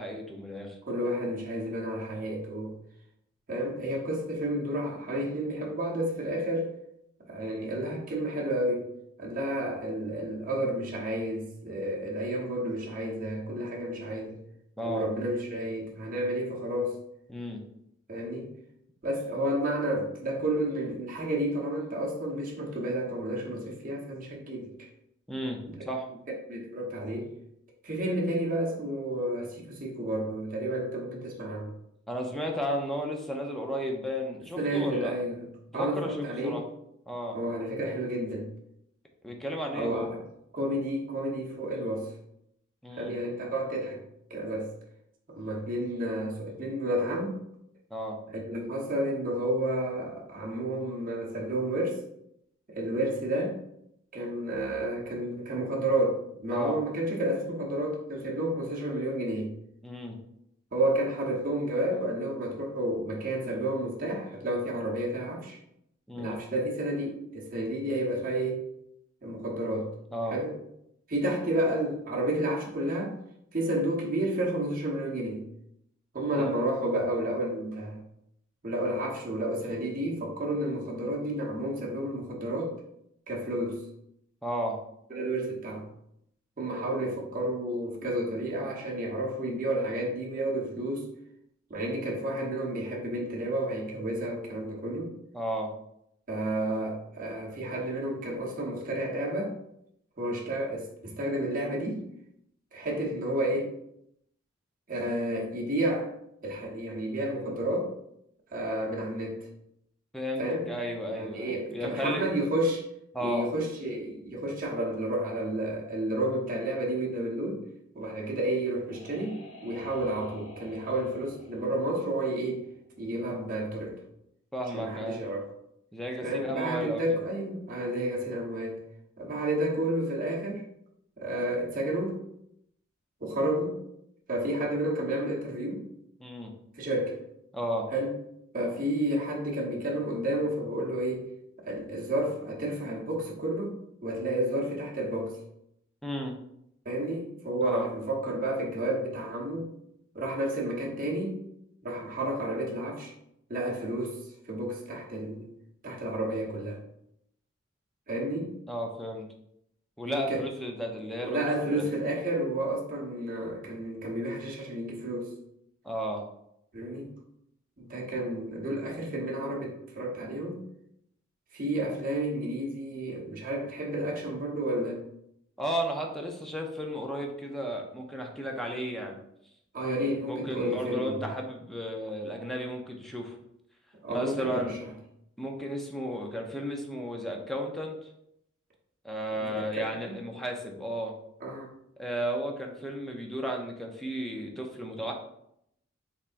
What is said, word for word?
حقيقته من الآخر. كل واحد مش عايز يبان على حقيقته. فاهم؟ هي قصة الفيلم بتدور ع- حوالي اتنين بيحبوا بعض، بس في الآخر يعني قال لها كلمة حلوة أوي. قال لها ال- القدر مش عايز، آه، الأيام برضه مش عايزة، كل حاجة مش عايزة. اه. وربنا مش رايد، هنعمل إيه؟ فخلاص. امم. فاهمني؟ بس هو المعنى ده كله إن الحاجة دي طالما أنت أصلا مش مكتوبة لك أو ملكش نصيب فيها فمش هتجيلك. امم. ده صح. فيلم اتفرجت عليه. في فيلم تاني بقى اسمه سيكو سيكو، برضه تقريبا أنت ممكن تسمع عنه. انا سمعت عن ان هو لسه نازل قريب، باين لسه شفته ولا نازل، لا؟ أيوة أه أنا بفكر اتفرجت اشوفه عليه. صراحة. اه. هو على فكرة حلو جدا. بيتكلم عن ايه هو؟ هو كوميدي كوميدي فوق الوصف. فاهم امم. يعني؟ أنت هتقعد تضحك بس. هما اتنين اتنين ولاد عم. اه. اللي حصل إن هو عمهم ساب لهم ورث. الورث ده كان آه، كان كان مخدرات. ما هو اه. ما كانش في الأساس مخدرات، كان سايب لهم خمستاشر مليون جنيه. امم. هو كان حاطط لهم جواب وقال لهم هتروحوا مكان، ساب لهم مفتاح هتلاقوا فيه عربية فيها عفش. امم. العفش ده فيه صناديق، الصناديق دي هيبقى فيها إيه؟ المخدرات. اه. حلو. في تحت بقى عربية العفش كلها في صندوق كبير فيه خمستاشر مليون جنيه. هما لما راحوا بقى ولقوا ال... ولقوا العفش ولقوا الصناديق دي، فكروا إن المخدرات دي إن عمهم ساب لهم المخدرات كفلوس. اه. ده الورث بتاعهم. هم حاولوا يفكروا في كذا طريقة عشان يعرفوا يبيعوا الحاجات دي وياخدوا فلوس، مع إن كان في واحد منهم بيحب بنت لعبة وهيتجوزها والكلام ده كله. اه. ف آه، في حد منهم كان أصلا مخترع لعبة. هو اشتغل استخدم اللعبة دي في حتة إن هو إيه، آه يبيع الح... يعني يبيع المخدرات آه من على النت. فهمتك، فاهم؟ ايوه يعني ايوه ايوه، إيه، كمحمد بيخلي. يخش اه. يخش يخش على ال... على ال... الروم بتاع اللعبة دي ويداونلود. وبعد كده إيه يروح مشتري ويحول على طول. كان بيحول الفلوس اللي بره مصر وهو إيه يجيبها ب- بطريقته عشان فاهمك، محدش ايوه. يعرف. زي غسيل فاهم؟ بعد اموال او ده ك- كده. أيوه آه زي غسيل أموال. بعد ده كله في الآخر آه اتسجنوا وخرجوا. ففي حد منهم كان بيعمل انترفيو امم. في شركة. اه. حلو. ففي حد كان بيتكلم قدامه فبقول له ايه، ال- الظرف هترفع البوكس كله وهتلاقي الظرف تحت البوكس. امم. فاهمني؟ فهو راح اه. مفكر بقى في الجواب بتاع عمه. راح نفس المكان تاني. راح محرك عربية العفش لقى الفلوس في بوكس تحت ال... تحت العربية كلها. فاهمني؟ اه فهمت. دي ولقى كانت. الفلوس بتاعت اللي هي ولقى البوكس في الفلوس في الاخر. الآخر وهو أصلا كان كان بيبيع حشيش عشان يجيب فلوس. اه. فاهمني؟ ده كان دول آخر فيلمين عربي اتفرجت عليهم. في افلام انجليزي مش عارف بتحب الاكشن برضو ولا؟ اه، انا حتى لسه شايف فيلم قريب كده، ممكن احكي لك عليه يعني. اه يا ريت ممكن تقول ممكن لي برضو لو انت فيلم. حابب آه، الاجنبي ممكن تشوفه. اه ممكن مثلا ترشح لي. ممكن اسمه، كان فيلم اسمه ذا اكاونتنت. ذا آه يعني كا- المحاسب، اه. اه. آه، هو كان فيلم بيدور عن ان كان في طفل متوحد.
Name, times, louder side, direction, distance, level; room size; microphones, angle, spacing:
voice 1, 0.0-0.8 14.8-15.0 17.3-17.6 25.3-26.0 32.1-35.1 35.7-36.6 37.1-37.4 39.2-40.1 42.8-43.1 47.9-48.2 56.5-56.8 59.8-60.2 66.1-66.4 70.1-70.4 76.3-76.5 84.4-84.8 95.3-95.7 110.1-112.3 113.1-113.5 124.5-125.2 125.9-127.2 136.2-136.5 137.5-137.9 146.0-146.3 147.6-147.9 158.7-159.3 160.0-161.8 165.8-166.2 175.6-179.2 180.3-183.4 184.1-184.7 185.4-188.1 189.0-191.1 192.0-195.1, equal, ahead, 0.5 m, -34 dB
voice 2, 0.8-2.8 3.5-6.7 7.3-8.9 9.2-14.4 14.8-17.0 18.1-18.5 19.0-24.7 25.7-25.8 26.5-27.3 27.8-31.7 34.6-35.4 35.7-36.6 37.3-38.5 39.7-40.2 40.5-42.1 43.0-44.0 44.3-44.7 45.3-47.4 48.3-52.0 52.7-53.6 54.1-59.5 60.7-65.6 66.2-68.6 69.2-70.0 70.3-70.6 71.1-73.2 73.5-75.4 76.1-78.0 78.6-82.8 83.3-83.9 85.1-85.9 86.6-91.1 91.7-95.1 96.3-99.5 100.2-102.1 102.7-103.7 104.9-106.1 106.4-107.9 108.5-109.5 110.4-110.7 111.1-112.8 113.2-117.6 117.9-122.6 123.0-124.0 124.7-125.5 126.2-128.8 129.2-130.7 131.2-132.2 133.2-133.8 134.3-135.8 136.8-137.2 137.9-138.2 138.5-141.3 141.6-145.4 146.8-149.7 150.1-151.4 151.8-153.1 153.5-154.2 154.5-155.5 155.8-156.8 158.1-158.6 160.1-160.4 161.2-165.3 166.7-167.1 167.8-170.7 171.5-175.0 179.7-181.3 184.0-184.8 189.4-189.7 190.0-190.2 191.4-191.7, right 1 dB, 40° right, 0.9 m, -31 dB
sound 1, 118.8-122.9, left 1 dB, 75° left, 0.9 m, -50 dB
4.4 x 3.4 x 2.5 m
head